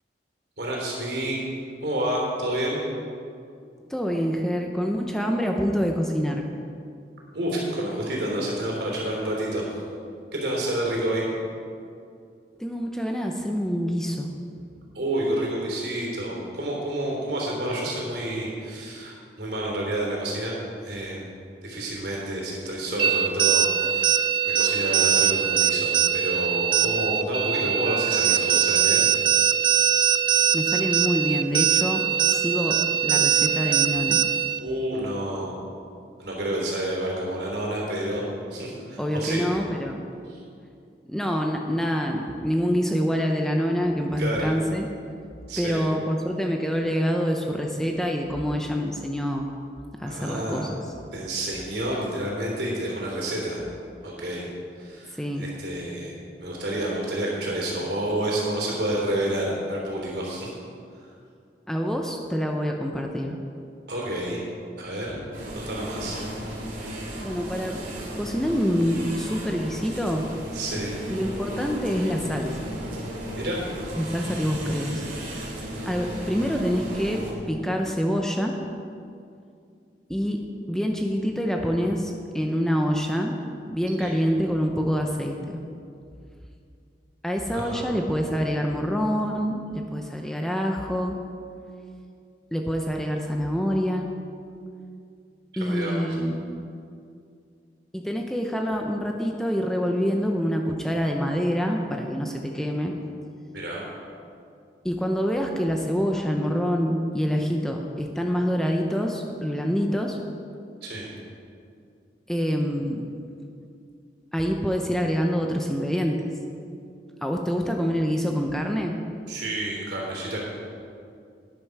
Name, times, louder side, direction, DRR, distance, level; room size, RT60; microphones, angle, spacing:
voice 1, 0.6-1.4 1.8-2.8 7.3-9.8 10.3-11.2 14.9-20.5 20.8-21.2 21.6-29.0 34.6-35.5 36.2-38.2 38.5-39.4 40.3-40.4 44.2-44.5 45.5-45.9 50.1-50.6 51.1-53.6 54.0-54.5 54.8-56.1 56.4-60.5 61.0-61.1 63.9-64.4 64.8-65.2 65.5-66.2 70.5-71.0 73.3-73.6 84.0-84.1 87.5-87.8 95.5-96.2 103.5-103.8 110.8-111.1 119.3-120.4, right 1 dB, 70° right, -2 dB, 3.3 m, -29 dB
voice 2, 3.9-6.5 12.6-14.3 30.5-32.0 32.3-34.2 39.0-40.0 41.1-44.9 45.6-49.5 50.0-50.7 55.1-55.5 61.7-63.4 67.2-67.8 68.2-70.3 71.1-72.7 73.9-75.0 75.8-78.6 80.1-80.4 80.7-83.4 83.7-85.6 87.2-91.1 92.5-94.1 95.6-96.4 97.9-102.9 104.8-110.2 112.3-113.0 114.3-116.3 117.2-119.0, equal, 5° left, 2 dB, 0.6 m, -26 dB
sound 1, 23.0-34.6, right 8 dB, 30° right, 0.3 m, -22 dB
sound 2, 65.3-77.3, right 1 dB, 50° right, 2.6 m, -35 dB
12.0 x 10.0 x 4.7 m, 2.4 s
head